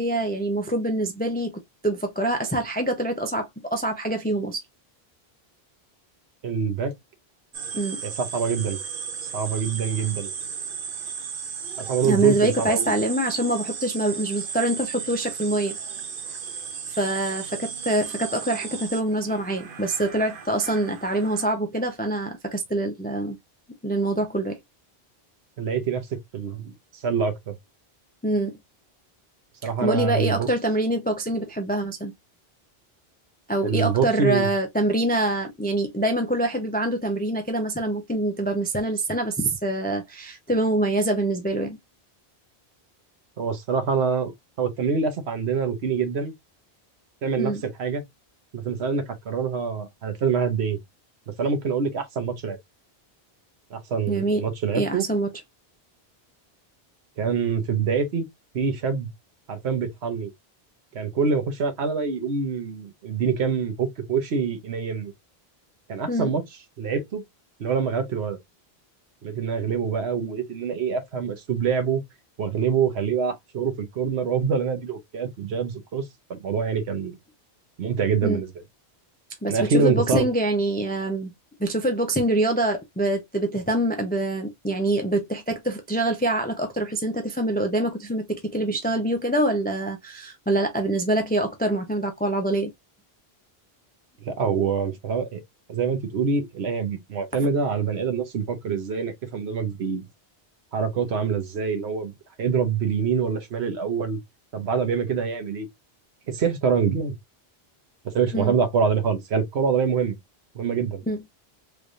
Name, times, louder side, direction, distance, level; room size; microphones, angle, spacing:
voice 1, 0.0-1.5 1.8-4.6 7.7-8.0 12.0-15.8 16.9-23.4 23.8-24.6 28.2-28.6 29.8-32.1 33.5-41.8 47.4-47.6 54.1-54.4 54.7-55.3 66.1-66.3 78.2-78.4 79.4-81.3 81.6-92.7 108.3-108.6 111.1-111.2, right 1 dB, 10° left, 0.5 m, -25 dB
voice 2, 6.4-6.9 8.0-8.8 9.2-10.3 11.8-12.9 25.6-26.1 26.3-27.5 29.6-30.5 33.6-34.5 43.4-46.3 47.2-47.5 47.8-48.0 48.5-50.8 51.4-52.6 53.7-55.1 57.2-58.3 58.5-59.1 59.5-60.3 60.9-65.1 65.9-66.4 66.8-67.2 67.6-68.4 69.2-72.0 72.4-76.0 76.3-77.1 77.8-78.5 79.5-80.3 94.2-95.4 95.7-100.0 100.7-102.1 102.4-104.2 104.5-105.7 106.3-107.1 108.1-110.2 110.5-111.0, right 6 dB, 85° right, 1.2 m, -25 dB
sound 1, 7.5-21.5, right 6 dB, 60° right, 0.9 m, -35 dB
3.4 x 3.3 x 2.5 m
omnidirectional pair, 1.1 m